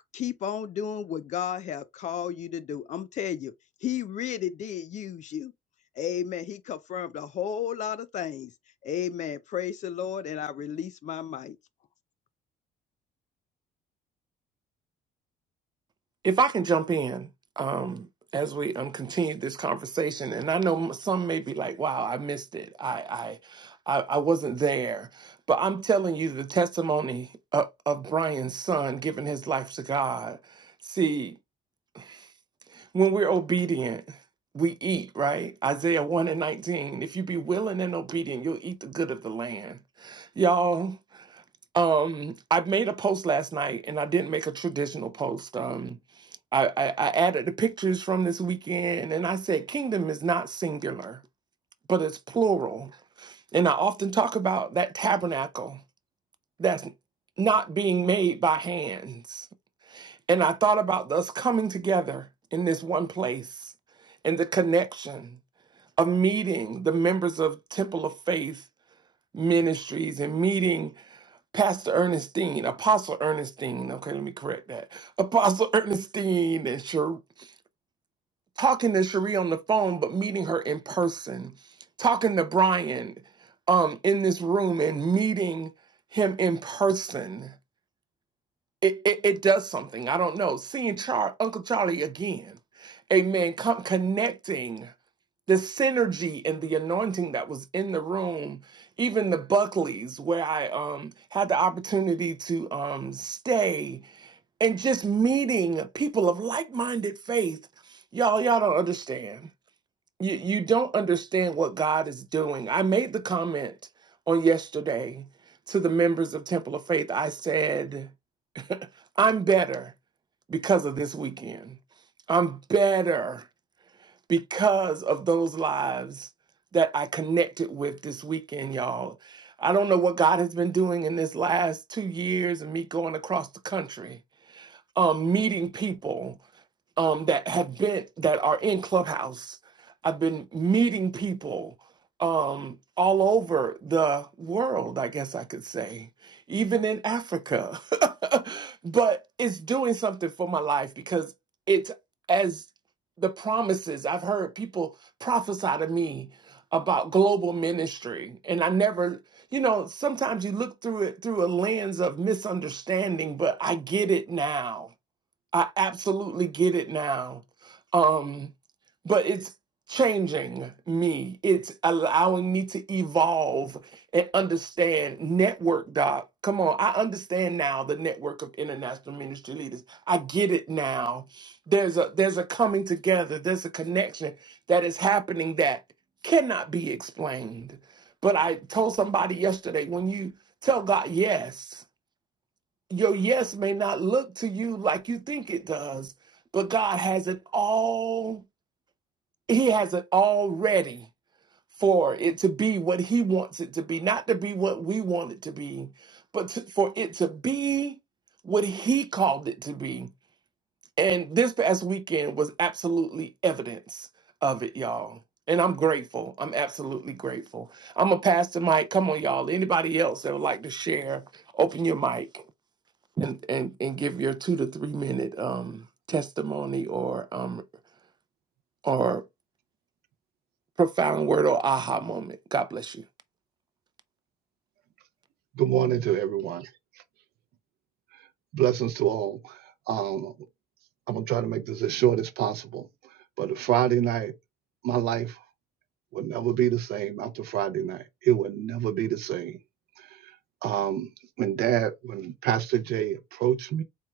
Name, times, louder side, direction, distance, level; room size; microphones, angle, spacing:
voice 1, 0.1-3.5 3.8-5.5 6.0-8.5 8.8-11.6, left 9 dB, 45° left, 0.4 m, -33 dB
voice 2, 16.2-17.3 17.6-18.1 18.3-31.4 31.9-32.3 32.7-34.2 34.5-41.4 41.7-46.0 46.5-51.2 51.9-52.9 53.2-55.8 56.6-56.9 57.4-59.5 59.9-63.7 64.2-65.4 66.0-68.6 69.3-71.2 71.5-77.5 78.6-81.5 82.0-83.1 83.7-85.7 86.1-87.6 88.8-94.9 95.5-104.3 104.6-107.6 107.9-109.5 110.2-113.7 114.3-115.3 115.7-118.1 118.5-118.9 119.2-119.9 120.5-121.8 122.3-123.4 124.3-126.3 126.7-134.2 134.5-136.4 137.0-139.6 140.0-141.7 142.2-151.3 151.7-152.0 152.3-152.6 153.2-154.9 155.2-159.2 159.5-164.9 165.5-168.5 169.0-169.5 169.9-185.8 186.2-187.8 188.2-190.3 190.6-191.8 192.9-196.1 196.5-198.4 199.5-201.1 201.8-208.0 208.4-210.1 211.0-214.1 214.4-215.2 215.5-222.4 223.2-227.6 228.8-229.2 230.8-233.0, right 5 dB, 25° right, 0.5 m, -26 dB
voice 3, 235.6-236.7 238.5-239.6 239.9-240.3 241.1-242.9 243.4-244.3 244.8-245.4 246.1-249.6 250.6-251.1 251.4-253.8, right 11 dB, 70° right, 0.5 m, -26 dB
4.3 x 3.5 x 2.2 m
cardioid pair, 110°, 17 cm